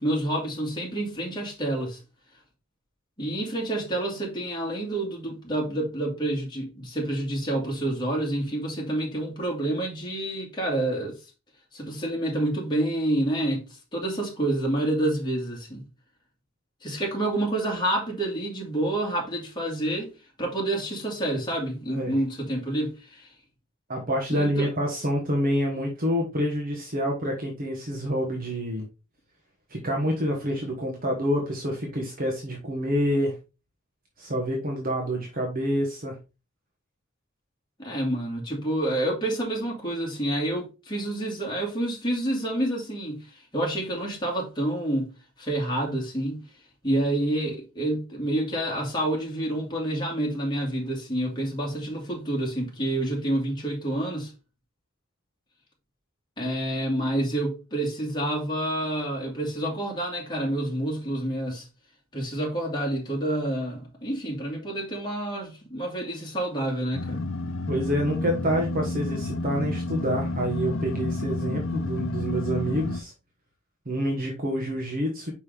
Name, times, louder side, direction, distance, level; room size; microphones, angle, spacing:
voice 1, 0.0-2.0 3.2-11.2 11.7-15.8 16.8-20.1 20.4-23.3 24.3-24.7 37.8-43.3 43.5-45.1 45.4-46.4 46.8-54.3 56.4-61.7 62.1-67.2, right 1 dB, 20° left, 2.2 m, -28 dB
voice 2, 23.9-28.9 29.7-33.4 34.2-36.2 67.7-73.1 73.9-75.3, equal, 45° right, 1.2 m, -27 dB
sound 1, 66.9-73.0, left 2 dB, 75° left, 0.6 m, -30 dB
5.3 x 5.2 x 3.4 m
head